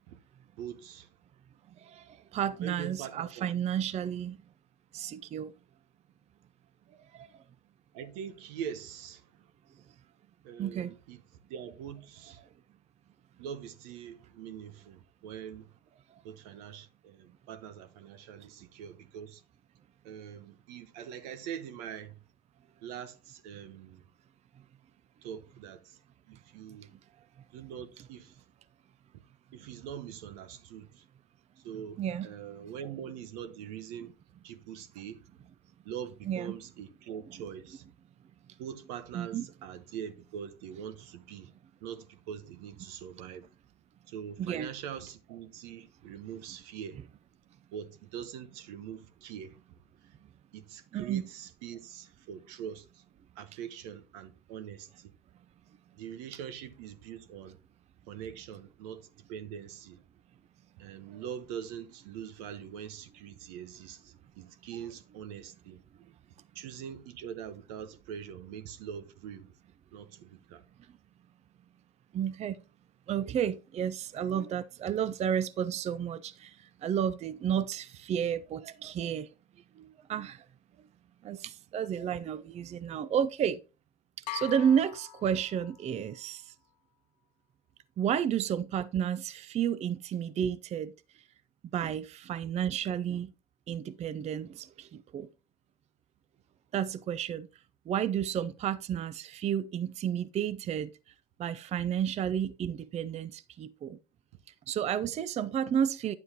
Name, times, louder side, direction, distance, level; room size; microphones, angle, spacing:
voice 1, 0.6-1.1 2.6-3.5 7.9-9.2 10.4-11.2 11.5-12.4 13.4-15.7 16.2-19.4 20.0-22.2 22.8-24.0 25.2-26.0 26.3-26.9 27.5-28.4 29.5-31.0 31.6-34.2 34.4-35.2 35.8-37.9 38.6-41.5 41.8-43.5 44.1-47.0 47.7-49.6 50.5-53.0 53.4-55.1 55.9-57.6 58.1-60.0 60.8-65.8 66.5-69.5 69.9-70.6, right 8 dB, 75° right, 1.1 m, -43 dB
voice 2, 1.8-4.4 4.9-5.5 7.1-7.3 10.6-10.9 32.0-32.3 36.3-36.6 39.1-39.5 44.4-44.7 50.9-51.3 61.1-61.2 72.1-72.6 73.1-79.3 79.8-80.5 81.2-83.6 84.2-86.5 88.0-90.9 91.7-93.3 93.7-95.3 96.7-97.5 97.9-100.9 101.4-104.0 104.7-106.2, right 9 dB, 35° right, 0.5 m, -32 dB
sound 1, 84.3-86.1, left 18 dB, 80° left, 0.6 m, -42 dB
9.5 x 7.8 x 2.9 m
hypercardioid pair, 85°, 20 cm